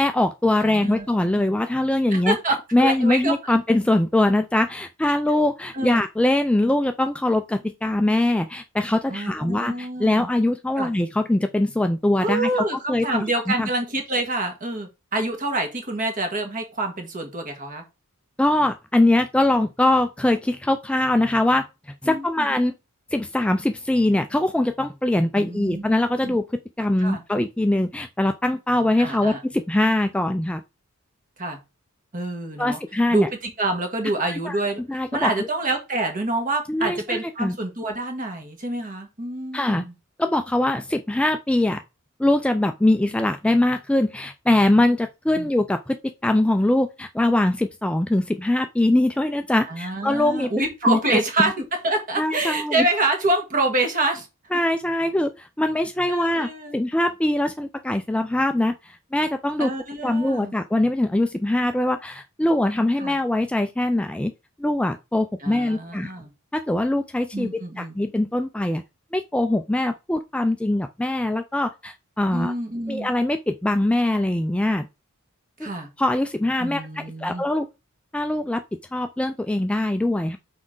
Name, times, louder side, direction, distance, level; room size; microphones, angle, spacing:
voice 1, 0.0-2.4 2.7-13.7 18.4-21.7 22.0-22.7 23.1-26.4 26.8-30.6 32.6-33.3 34.3-34.6 34.9-35.5 36.7-37.6 39.5-39.8 40.2-41.8 42.2-50.5 50.8-51.0 51.4-51.5 52.2-52.9 54.5-59.7 60.0-64.3 64.6-66.1 66.5-68.8 69.1-72.5 72.9-74.9 75.6-75.7 76.0-77.7 78.1-78.6 78.9-80.4, left 1 dB, 5° left, 0.3 m, -22 dB
voice 2, 0.6-1.1 2.1-3.6 5.7-6.0 9.1-10.3 10.8-10.9 12.2-17.8 22.1-22.5 25.3-25.8 26.2-26.4 27.0-27.2 29.0-29.4 31.4-31.6 32.1-32.8 33.1-34.8 35.1-39.9 45.4-45.5 49.7-54.3 56.1-56.8 59.6-60.5 63.0-63.2 65.4-66.3 67.3-67.9 72.3-73.1 75.6-75.9 76.6-77.5, right 2 dB, 40° right, 1.7 m, -27 dB
6.2 x 4.8 x 3.8 m
head